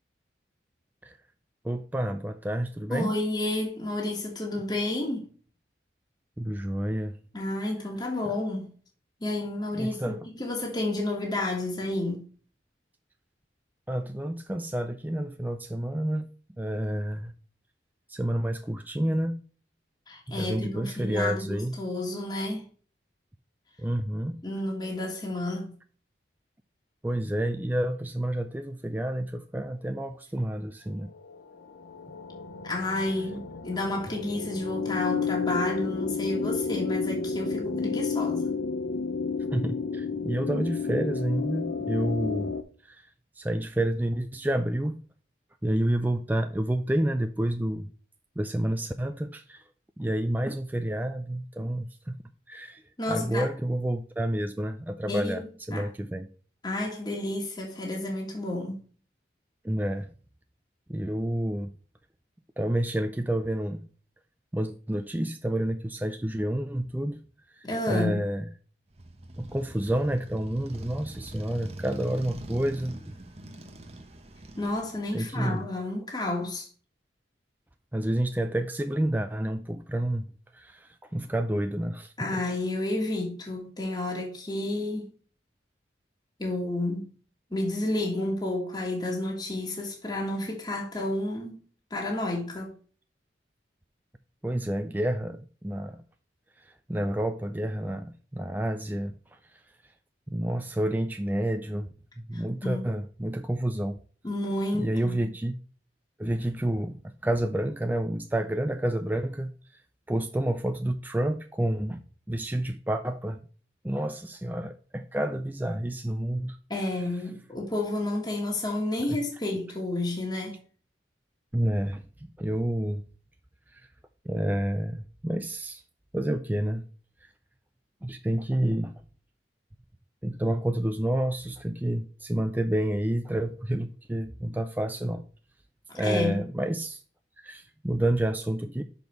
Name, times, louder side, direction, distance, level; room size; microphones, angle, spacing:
voice 1, 1.6-3.1 6.4-7.1 9.7-10.2 13.9-16.3 16.6-17.3 18.1-19.4 20.3-21.7 23.8-24.4 27.0-31.1 39.5-42.5 42.8-43.0 43.4-45.0 45.6-47.9 48.4-49.6 50.0-52.1 52.5-52.8 53.1-56.3 59.6-60.1 60.9-61.7 62.6-63.8 64.5-67.2 67.6-68.5 69.4-73.1 75.1-75.6 77.9-80.3 80.5-82.4 94.4-96.0 96.9-99.1 100.3-101.9 102.3-104.0 104.7-105.5 106.2-109.5 110.1-112.0 112.3-113.4 113.8-116.6 121.5-123.0 123.7-123.8 124.3-125.8 126.1-126.8 128.0-128.9 130.2-135.2 136.0-137.0 137.4-138.8, right 1 dB, 10° right, 0.4 m, -29 dB
voice 2, 2.9-5.3 7.3-8.7 9.2-12.3 20.1-22.7 24.4-25.7 32.6-38.5 53.0-53.5 55.1-55.9 56.6-58.8 67.6-68.2 74.6-76.7 82.2-85.1 86.4-87.1 87.5-91.6 91.9-92.7 102.3-102.9 104.2-105.2 116.7-120.6 135.9-136.4, left 1 dB, 20° left, 1.6 m, -31 dB
sound 1, 31.1-42.6, left 5 dB, 75° left, 0.8 m, -31 dB
Motorcycle, 68.9-75.6, right 1 dB, 35° right, 1.0 m, -43 dB
6.1 x 5.3 x 4.4 m
head